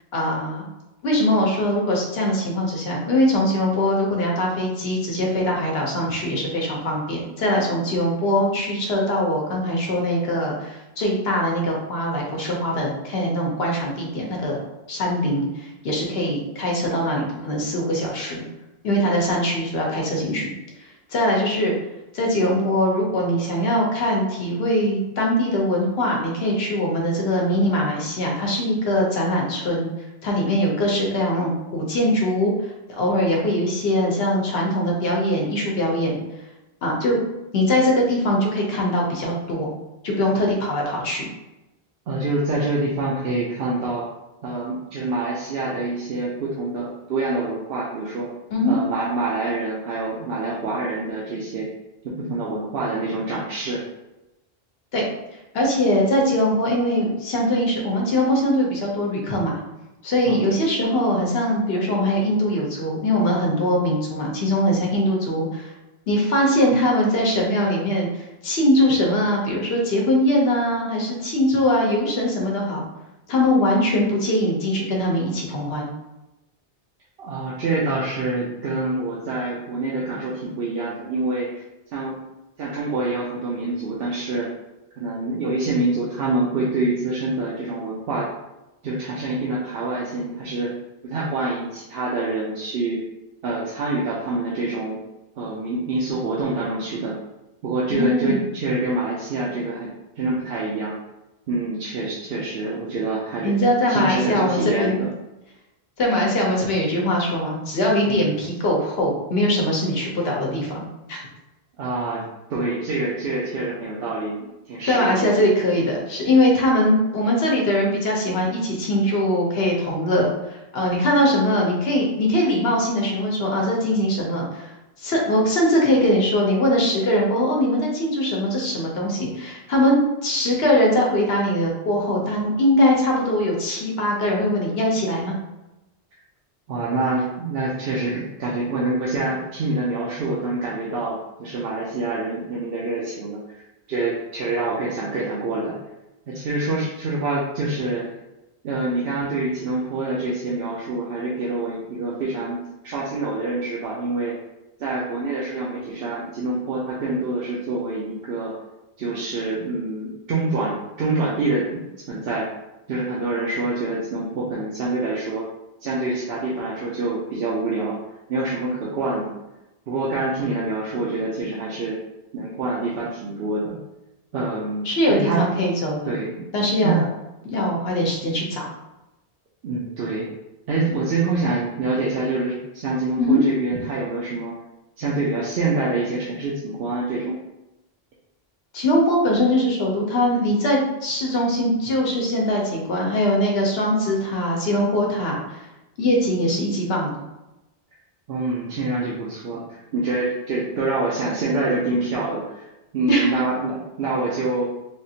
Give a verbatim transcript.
呃，为什么我说如果是这样的情况之下，因为从吉隆坡如果你要搭飞机直接飞到海岛上去也是非常方便。再来从吉隆坡驱车到我刚才说那个最大的那个花来佛士花的看那种观赏地点，那个山林也是可以开车到那里，可能四五个小时，因为它在山区，所以要开车进去。再来就是在吉隆坡，如果你想要看体会当地的文化，你可以去我们的这个迷你马来西亚，它是一个展览村，它里面有各式各样那种古建筑，偶尔也会有一些很像传统的表演、艺术表演啊，就你在这个地方就可以看到比较多，就不用特地跑来跑去。呃，就是在这个地方可以看到，呃，就是马来西亚的一些不同的多样的文化，比如说，嗯哼。呃，马马来人还有马来华人的这些就不同的文化的那种展示。对，而且在吉隆坡，因为相对是我们吉隆坡相对比较多旅客嘛，所以有些时候好像比如说我们还有印度有族，因为我们很多民族嘛，其中很像印度族，你发现他们在神庙里面庆祝什么啊，比如说结婚宴啊，还是庆祝啊游神什么都好，他们完全不介意你进去跟他们一起同欢。啊，这倒是跟我在国内的感受挺不一样的，因为像像中国也有很多民族，但是可能有一些民族他们会对于自身的这种文化就产生一定的排外性，他是不太欢迎其他的人去呃参与到他们的这种呃民民俗活动当中去的。不过这个嗯。这确实跟马来西亚这个还真的不太一样，嗯，确实确实，我觉得还是你知道在马挺适合去来西亚我们这边，体验的。在马来西亚我们这边有句话说吗？只要你脸皮够厚，没有什么是你去不了的地方。啊，对，这个这个确实很有道理，挺在马来西亚这里实用的。可以的，是因为他们我们这里的人比较喜欢一起庆祝，可以同乐。呃，你看到什么，你可以你可以礼貌性的询问说啊，这进行什么？甚我甚至可以跟你说，你问了十个人过后，哦，你们在庆祝什么？这是什么东西？他们十个人在回答你的过后，但应该差不多有七八个人会问你要一起来吗？哇，那那确实感觉我能，我现在听你的描述，我都能感觉到就是马来西亚人人民的热情了，这确实让我更想更想过来。那其实说实说实话，就是呃，你刚刚对于吉隆坡的这些描述，还是给了我一个非常刷新了我的认知吧。因为在国内的社交媒体上，吉隆坡它更多的是作为一个就是嗯中转中转地的存在，就是很多人说觉得吉隆坡可能相对来说，相对于其他地方来说就比较无聊，没有什么可逛的。不过刚才听你的描述，我觉得其实还是能逛的地方挺多的。嗯，是有地方可以走的，对，但是要那要花点时间去找。嗯，对。哎，我最后想了解一下，就是像吉隆坡这嗯哼。边，它有没有什么相对比较现代的一些城市景观这种？吉隆坡本身就是首都，它你在市中心就是现代景观，还有那个双子塔、吉隆坡塔，夜景也是一级棒的。嗯，听上去不错。你这这都让我想现在就订票了。嗯，那那那我就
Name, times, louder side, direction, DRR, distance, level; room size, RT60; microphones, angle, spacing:
voice 1, 0.1-0.7 1.0-14.6 14.9-18.4 18.8-20.5 21.1-21.7 22.1-29.9 30.2-32.7 33.0-36.2 36.8-37.2 37.5-39.7 40.0-41.3 48.5-48.7 54.9-55.0 55.5-59.6 60.0-65.7 66.1-72.8 73.3-75.9 97.9-98.4 103.4-105.0 106.0-111.2 114.9-124.7 125.0-135.3 174.8-176.1 176.5-177.0 177.5-178.7 183.2-183.4 188.7-195.6 196.0-197.1 203.1-203.3, left 1 dB, 75° left, -1 dB, 1.0 m, -21 dB
voice 2, 42.1-44.1 44.4-48.3 48.7-51.7 52.0-53.8 60.3-60.4 77.2-81.5 81.9-82.2 82.6-84.5 85.0-88.3 88.8-90.7 91.1-93.0 93.4-95.0 95.4-97.1 97.6-99.9 100.2-100.9 101.5-103.6 103.9-105.1 108.1-108.3 111.8-112.2 112.5-115.5 136.7-143.4 143.9-145.8 146.3-148.1 148.6-154.3 154.8-158.5 159.0-161.8 162.1-162.5 162.9-165.5 165.8-168.0 168.3-169.3 169.9-172.0 172.3-173.8 174.3-175.4 176.0-176.5 176.8-177.1 179.6-180.3 180.7-184.5 185.0-187.4 198.3-202.7 202.9-204.6, right 2 dB, 70° right, -5 dB, 0.8 m, -26 dB
3.4 x 2.4 x 2.7 m, 0.97 s
omnidirectional pair, 1.0 m